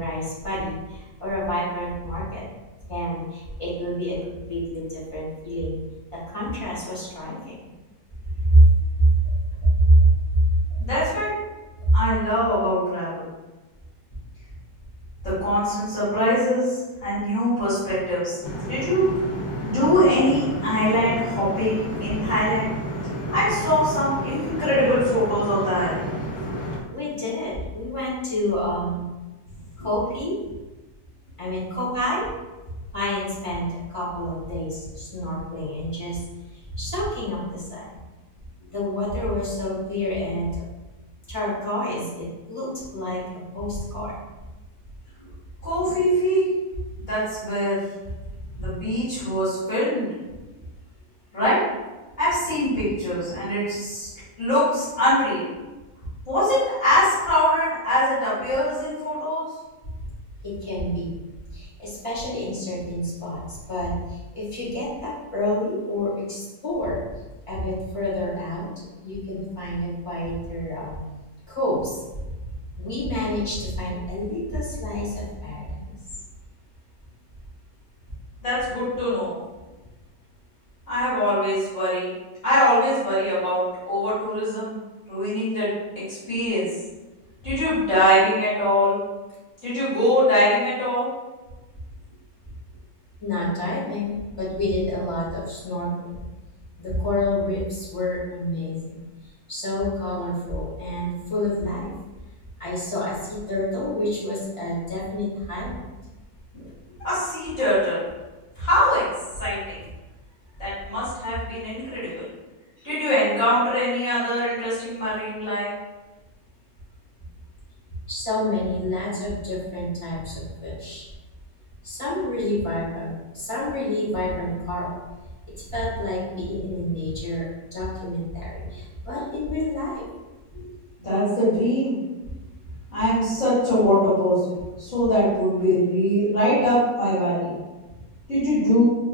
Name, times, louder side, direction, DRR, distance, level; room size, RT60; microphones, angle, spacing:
voice 1, 0.0-2.4 2.9-5.8 6.1-7.7 8.4-8.6 9.8-10.1 10.7-10.8 11.8-11.9 26.9-29.0 29.8-30.3 31.4-32.3 32.9-36.2 36.8-37.9 38.7-40.6 41.3-43.2 43.5-44.2 48.6-48.7 60.4-61.1 61.5-67.0 67.5-68.7 69.0-71.0 71.5-72.0 72.4-75.9 93.2-96.2 96.8-99.0 99.5-101.9 102.6-105.8 108.6-108.7 118.1-121.0 121.8-125.0 125.5-130.0 132.6-132.7, equal, 20° left, -7 dB, 1.3 m, -27 dB
voice 2, 10.8-11.3 11.9-13.2 15.2-16.8 17.0-18.4 18.7-19.1 19.6-22.7 23.3-26.0 45.6-46.5 47.0-47.8 48.5-50.1 51.3-51.6 52.2-54.1 54.4-55.4 56.3-59.5 78.4-79.4 80.9-82.1 82.4-84.7 85.1-85.7 86.3-86.7 87.4-89.0 89.6-91.1 106.5-106.6 107.0-108.0 108.6-109.0 109.4-109.8 110.6-112.1 112.8-115.7 130.5-130.7 131.0-132.0 132.9-137.5 138.3-138.8, equal, 55° left, -13 dB, 2.1 m, -22 dB
sound 1, 18.4-26.8, equal, 85° left, 1.3 m, -31 dB
4.3 x 3.5 x 2.2 m, 1.1 s
omnidirectional pair, 1.6 m